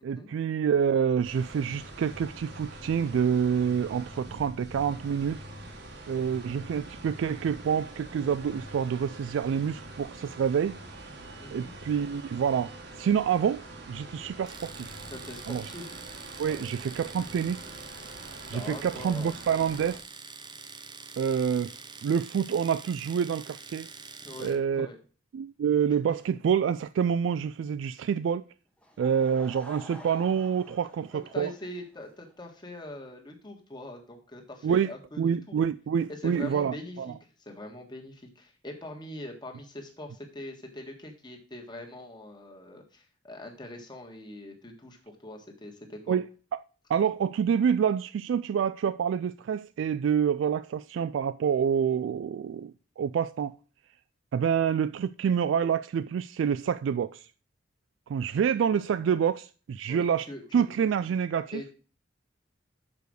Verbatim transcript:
Et puis, euh, je fais juste quelques petits footings de entre trente et quarante minutes. Euh, je fais un petit peu quelques pompes, quelques abdos, histoire de ressaisir les muscles pour que ça se réveille. Et puis, voilà. Sinon, avant, j'étais super sportif. Ça, t'es Alors, sportif. oui, j'ai fait quatre ans de tennis, j'ai fait Ah, quatre ans de boxe thaïlandaise. Euh, le foot, on a tous joué dans le quartier. ouais, Euh, ouais. le, le basketball, à un certain moment, je faisais du streetball. Euh, genre un seul panneau, trois contre Donc, t'as trois. essayé, t'as, t'as- t'as fait euh, le tour, toi. Donc, euh, t'as fait Oui, un peu de oui, tout. oui, oui, Et c'est oui, vraiment voilà, voilà. bénéfique. C'est vraiment bénéfique. Et parmi, euh, parmi ces sports, c'était, c'était lequel qui était vraiment euh, intéressant et te touche pour toi? C'était, c'était Oui. quoi? Alors, au tout début de la discussion, tu as, tu as parlé de stress et de relaxation par rapport au, au passe-temps. Eh ben, le truc qui me relaxe le plus, c'est le sac de boxe. Quand je vais dans le sac de boxe, je Oui. lâche Tu, toute tu, l'énergie négative. et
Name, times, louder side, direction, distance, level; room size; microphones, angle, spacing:
voice 1, 0.0-5.4 6.1-10.8 11.5-14.9 15.5-15.7 16.4-17.7 18.5-20.0 21.2-21.7 22.0-23.9 24.4-24.9 25.3-28.4 29.0-31.5 34.6-34.9 35.2-37.1 46.1-46.3 46.5-46.6 46.9-53.5 54.3-57.2 58.1-61.6, right 7 dB, 85° right, 0.3 m, -27 dB
sound 1, 1.2-20.0, right 1 dB, 60° right, 1.4 m, -45 dB
voice 2, 11.4-11.7 15.1-15.9 16.5-16.7 18.5-19.4 24.2-25.0 31.1-35.6 36.1-46.2 58.4-59.3 59.9-60.6 61.5-61.8, left 1 dB, 25° left, 1.6 m, -43 dB
Domestic sounds home sounds, 14.5-24.6, right 5 dB, 25° right, 0.6 m, -45 dB
Laughter / Crowd, 28.8-32.3, left 1 dB, 5° left, 1.0 m, -50 dB
6.9 x 5.0 x 6.3 m
head